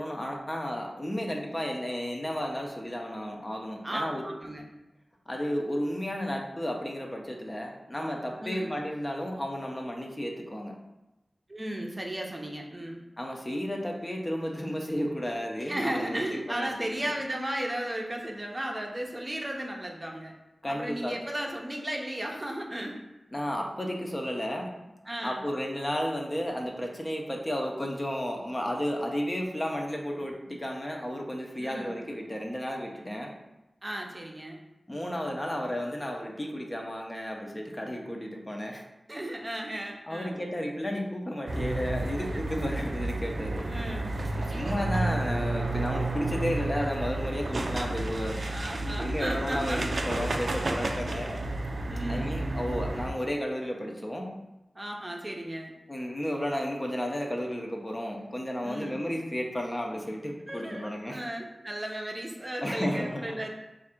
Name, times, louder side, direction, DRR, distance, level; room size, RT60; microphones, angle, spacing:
voice 1, 0.0-4.2 5.3-10.8 13.2-16.7 20.6-21.2 23.3-24.7 25.2-33.3 34.9-38.8 40.1-43.6 44.3-48.4 48.8-51.4 52.1-54.3 55.9-61.2 62.6-63.2, equal, 25° left, 0 dB, 0.6 m, -33 dB
voice 2, 3.8-4.7 8.4-8.8 11.5-13.0 15.6-20.3 20.7-23.0 25.1-25.4 31.6-32.0 33.8-34.6 39.1-40.4 42.2-42.7 43.5-44.1 48.5-50.5 51.0-51.1 51.9-52.3 54.7-55.7 58.6-59.0 60.5-63.5, right 1 dB, 30° right, 0 dB, 0.6 m, -35 dB
sound 1, 41.5-53.1, right 2 dB, 70° right, 0.4 m, -31 dB
3.2 x 2.5 x 4.4 m, 0.96 s
wide cardioid pair, 55°, 0 cm